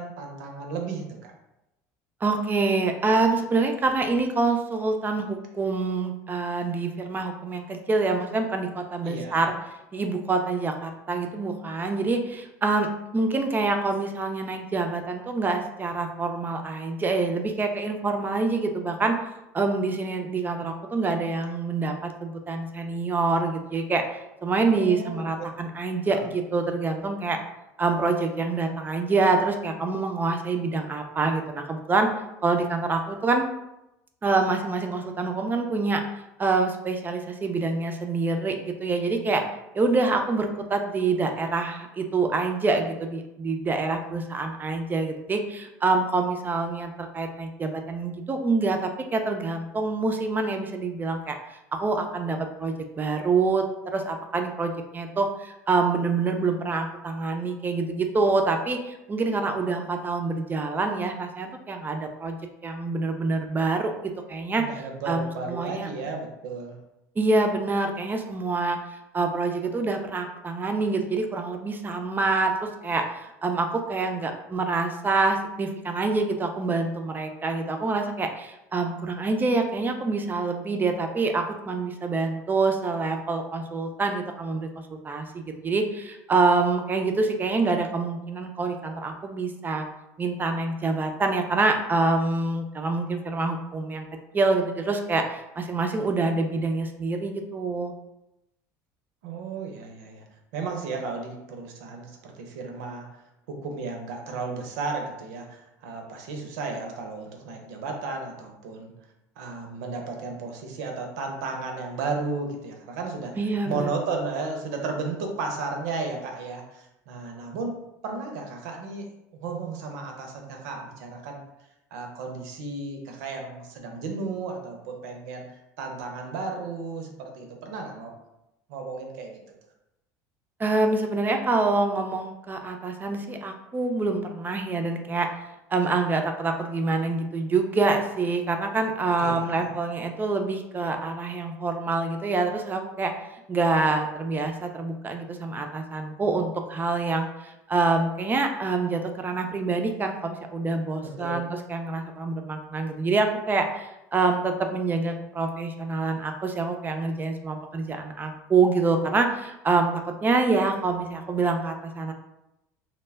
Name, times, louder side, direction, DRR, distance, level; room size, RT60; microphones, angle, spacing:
voice 1, 0.0-1.3 9.0-9.6 24.7-25.2 26.1-26.2 64.6-66.8 99.2-100.2 100.5-108.9 109.4-113.3 113.6-119.1 119.3-121.4 121.9-128.1 128.7-129.4 139.2-139.8 151.0-151.3, right 4 dB, 75° right, 2 dB, 0.6 m, -34 dB
voice 2, 2.2-9.5 9.9-19.2 19.5-24.0 24.4-27.4 27.8-32.1 32.4-33.5 34.2-36.0 36.4-39.4 39.7-62.4 62.6-64.6 65.1-65.9 67.2-89.9 90.2-94.1 94.3-97.9 113.4-113.9 130.6-135.3 135.7-143.1 143.5-162.1, right 3 dB, 20° right, 5 dB, 0.4 m, -26 dB
2.1 x 2.1 x 3.3 m, 0.90 s
hypercardioid pair, 85°, 9 cm